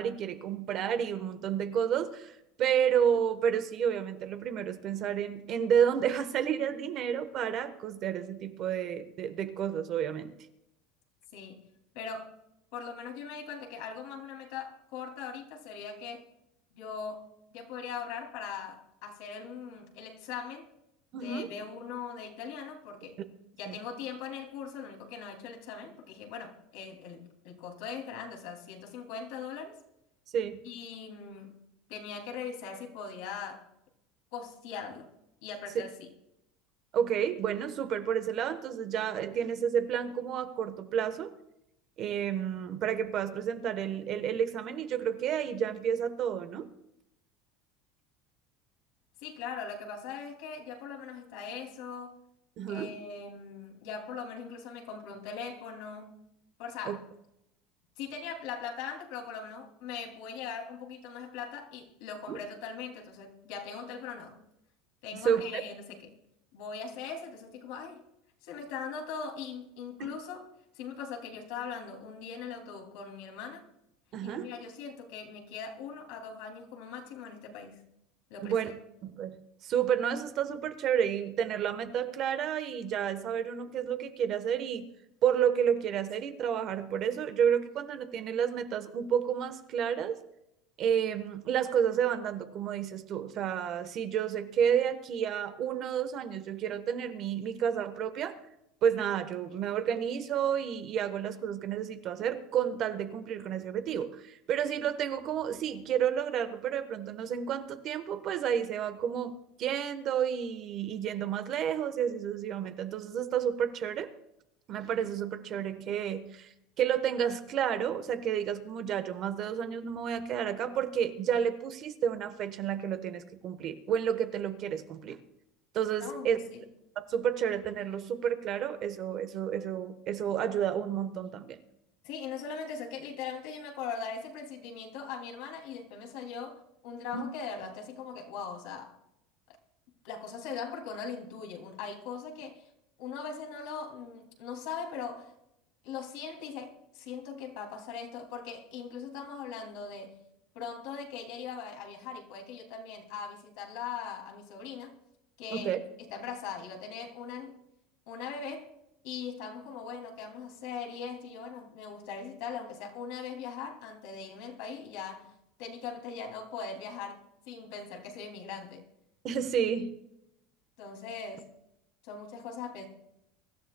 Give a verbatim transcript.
y quiere comprar y un montón de cosas, pero, pero sí, obviamente lo primero es pensar en, en de dónde va a salir el dinero para costear ese tipo de, de, de cosas, obviamente. Sí, pero por lo menos yo me di cuenta que algo más una meta corta ahorita sería que yo ya podría ahorrar para hacer el, el examen de uh-huh. B uno de italiano, porque ya tengo tiempo en el curso, lo único que no he hecho el examen, porque dije, bueno, el, el, el costo es grande, o sea, ciento cincuenta dólares. Sí. Y tenía que revisar si podía costearlo, y al parecer sí. sí. Ok, bueno, súper por ese lado, entonces ya tienes ese plan como a corto plazo eh, para que puedas presentar el, el, el examen, y yo creo que de ahí ya empieza todo, ¿no? Sí, claro, lo que pasa es que ya por lo menos está eso, eh, ya por lo menos incluso me compré un teléfono, por saber, okay. sí tenía la plata antes, pero por lo menos me puede llegar un poquito más de plata y lo compré totalmente, entonces ya tengo un teléfono nuevo, tengo eh, no sé qué, voy a hacer eso, entonces estoy como, ay, se me está dando todo, y incluso sí me pasó que yo estaba hablando un día en el autobús con mi hermana, Ajá. y mira, yo siento que me queda uno a dos años como máximo en este país. Bueno, súper, no, eso está súper chévere, y tener la meta clara y ya saber uno qué es lo que quiere hacer y por lo que lo quiere hacer y trabajar por eso. Yo creo que cuando uno tiene las metas un poco más claras, eh, las cosas se van dando como dices tú. O sea, si yo sé que de aquí a uno o dos años yo quiero tener mi, mi casa propia, pues nada, yo me organizo y, y hago las cosas que necesito hacer con tal de cumplir con ese objetivo. Pero si lo tengo como, sí, quiero lograrlo, pero de pronto no sé en cuánto tiempo, pues ahí se va como yendo y, y yendo más lejos y así sucesivamente. Entonces está súper chévere, me parece súper chévere que, que lo tengas claro, o sea, que digas como ya, yo más de dos años no me voy a quedar acá porque ya le pusiste una fecha en la que lo tienes que cumplir o en lo que te lo quieres cumplir. Entonces, oh, es... Sí. Súper chévere tenerlo súper claro, eso, eso, eso, eso ayuda un montón también. Sí, y no solamente eso, que literalmente yo me acuerdo de dar ese presentimiento a mi hermana y después me salió un trabajo que de verdad así como que, wow, o sea, las cosas se dan porque uno lo intuye, hay cosas que uno a veces no lo, no sabe, pero lo siente y dice, siento que va a pasar esto, porque incluso estamos hablando de pronto de que ella iba a viajar y puede que yo también a visitarla a mi sobrina, que okay. está embarazada y va a tener una, una bebé, y estábamos como, bueno, ¿qué vamos a hacer? Y esto, y yo, bueno, me gustaría visitarla, aunque sea una vez viajar antes de irme del país, y ya técnicamente ya no poder viajar sin pensar que soy inmigrante. Sí. Entonces, son muchas cosas a pensar.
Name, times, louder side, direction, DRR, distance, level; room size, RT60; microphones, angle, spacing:
voice 1, 0.0-10.3 21.1-21.5 23.7-23.8 30.3-30.6 36.9-41.3 42.0-46.7 52.6-52.9 56.8-57.0 62.3-62.4 65.1-65.6 70.0-70.1 74.1-74.5 78.4-78.7 79.0-84.9 85.2-90.2 90.8-98.4 98.8-114.1 114.7-116.5 116.8-125.2 125.7-126.4 127.1-131.6 137.1-137.2 155.5-155.8 169.2-169.9, right 8 dB, 40° right, 9 dB, 1.1 m, -30 dB
voice 2, 11.3-11.7 11.9-12.3 12.7-16.2 16.7-17.2 17.5-20.7 21.1-23.2 23.6-29.8 30.6-31.5 31.9-33.6 34.3-35.1 35.4-36.1 49.2-52.2 52.7-56.2 56.6-57.0 58.0-64.4 65.0-66.1 66.5-68.0 68.4-70.5 70.7-73.6 74.2-77.9 78.3-78.7 126.0-126.7 132.0-138.9 140.0-142.7 143.0-145.3 145.8-150.2 150.5-155.0 155.4-157.6 158.1-158.7 159.0-165.3 165.6-168.8 170.8-171.5 172.0-172.9, left 6 dB, 70° left, 2 dB, 2.6 m, -40 dB
24.0 x 13.5 x 2.2 m, 0.83 s
cardioid pair, 155°, 0 cm